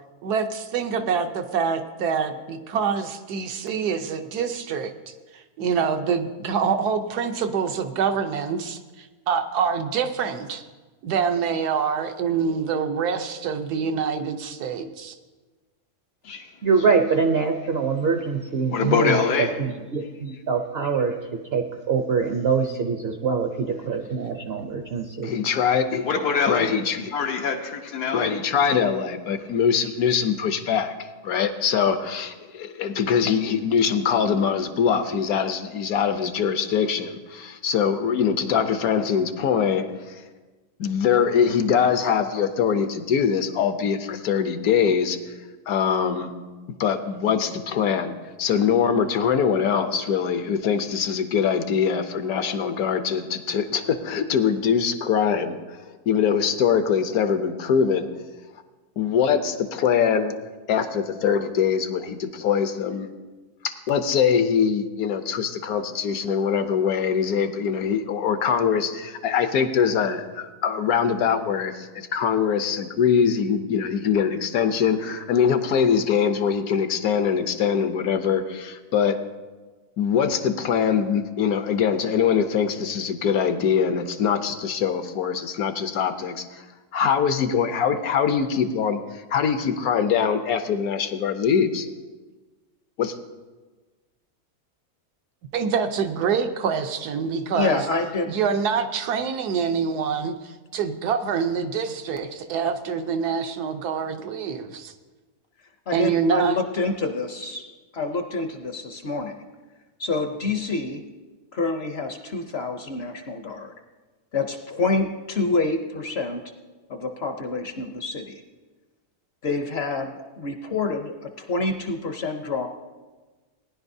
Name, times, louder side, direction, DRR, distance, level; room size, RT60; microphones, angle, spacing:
voice 1, 0.2-10.6 11.0-15.2 95.5-97.8 98.2-104.9 105.9-106.6, right 6 dB, 85° right, 8 dB, 1.3 m, -26 dB
voice 2, 16.6-25.3, right 5 dB, 55° right, 4 dB, 0.7 m, -24 dB
voice 3, 18.7-19.5 26.0-26.7 27.0-28.3 28.7-28.8, left 5 dB, 90° left, 1 dB, 1.5 m, -24 dB
voice 4, 25.2-26.0 26.5-27.1 28.1-30.9 31.2-40.2 40.8-45.2 45.7-46.3 46.8-48.1 48.4-55.8 56.1-58.1 59.0-60.3 60.7-63.1 63.6-79.2 80.0-86.6 86.9-89.0 89.3-91.9 93.0-93.1, left 7 dB, 70° left, 9 dB, 1.2 m, -23 dB
voice 5, 97.5-98.3 105.9-107.7 107.9-109.4 110.0-111.0 111.5-113.7 114.3-116.4 116.9-118.4 119.4-122.7, left 3 dB, 55° left, 6 dB, 0.8 m, -27 dB
19.0 x 10.5 x 2.7 m, 1.3 s
omnidirectional pair, 1.6 m